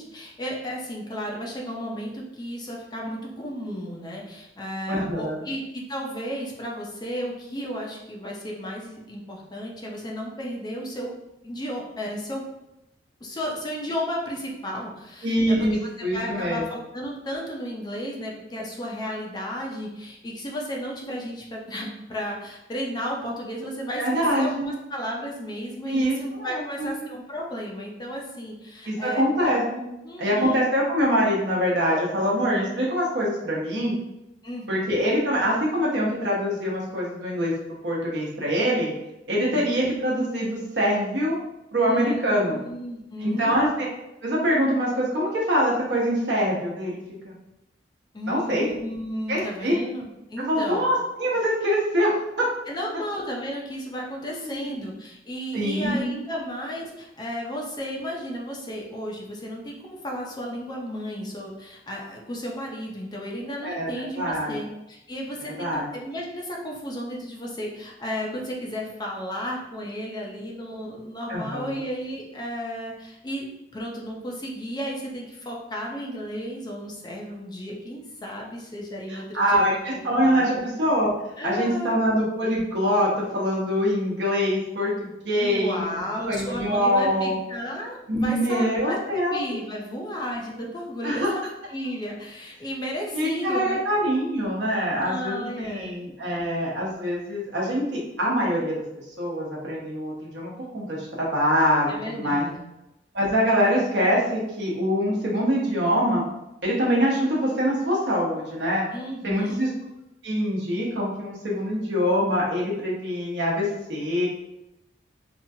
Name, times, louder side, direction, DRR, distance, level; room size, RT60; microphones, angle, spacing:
voice 1, 0.0-11.1 11.4-12.5 13.2-15.7 16.0-29.2 30.0-30.6 34.4-34.9 39.4-39.7 41.8-43.6 48.1-50.9 52.7-73.5 73.7-79.8 80.2-80.7 81.4-82.0 85.4-91.4 91.7-93.8 95.0-96.0 101.9-102.6 108.9-109.6, equal, 25° left, -1 dB, 0.4 m, -33 dB
voice 2, 4.9-5.4 15.2-15.8 16.0-16.6 24.0-24.7 25.9-26.9 28.8-29.8 30.2-34.0 34.7-37.5 37.8-38.9 39.3-41.4 41.7-42.6 43.2-43.7 44.2-47.0 47.2-47.3 48.3-48.7 49.3-49.8 50.4-52.5 54.4-54.7 55.5-56.0 63.6-64.6 65.4-65.9 71.3-71.8 79.1-81.1 81.4-87.4 88.1-89.6 91.0-91.3 93.1-98.8 99.2-102.4 103.1-106.2 106.6-108.8 109.2-109.7 110.2-114.3, equal, 70° right, -4 dB, 0.9 m, -24 dB
2.9 x 2.3 x 2.6 m, 0.90 s
head